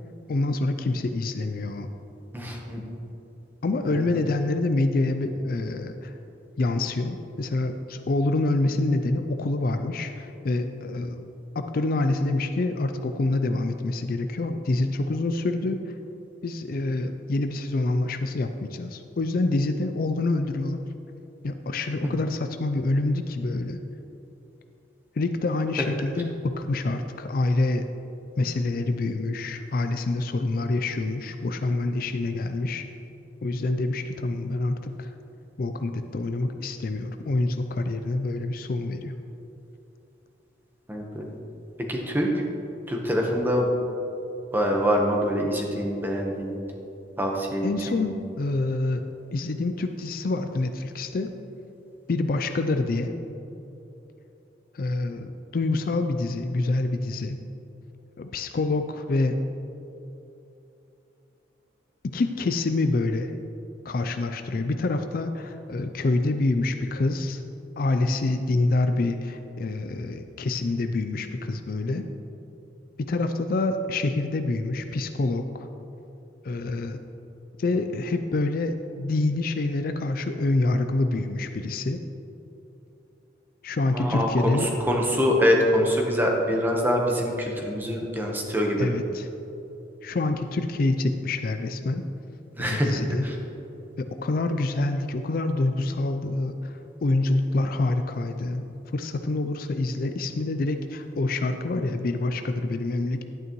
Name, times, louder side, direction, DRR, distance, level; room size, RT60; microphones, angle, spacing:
voice 1, 0.3-1.9 3.6-6.2 6.6-11.2 11.6-15.8 16.4-20.8 21.4-23.8 25.2-27.8 28.4-32.8 33.4-35.1 35.6-39.1 47.6-49.0 49.3-51.3 52.1-53.2 54.7-57.4 58.2-59.3 62.0-63.3 63.8-67.4 67.8-72.1 73.0-75.7 76.4-77.0 77.6-82.0 83.6-84.7 88.8-89.3 90.0-92.0 92.6-93.3 94.0-98.6 98.9-103.2, left 2 dB, 50° left, 8 dB, 0.4 m, -26 dB
voice 2, 2.3-2.8 3.8-4.1 22.0-22.2 40.9-41.4 41.9-42.3 42.9-43.7 44.5-46.6 47.2-48.0 83.9-88.9 92.6-93.4, equal, 10° right, 0 dB, 1.0 m, -25 dB
11.0 x 9.4 x 3.0 m, 3.0 s
head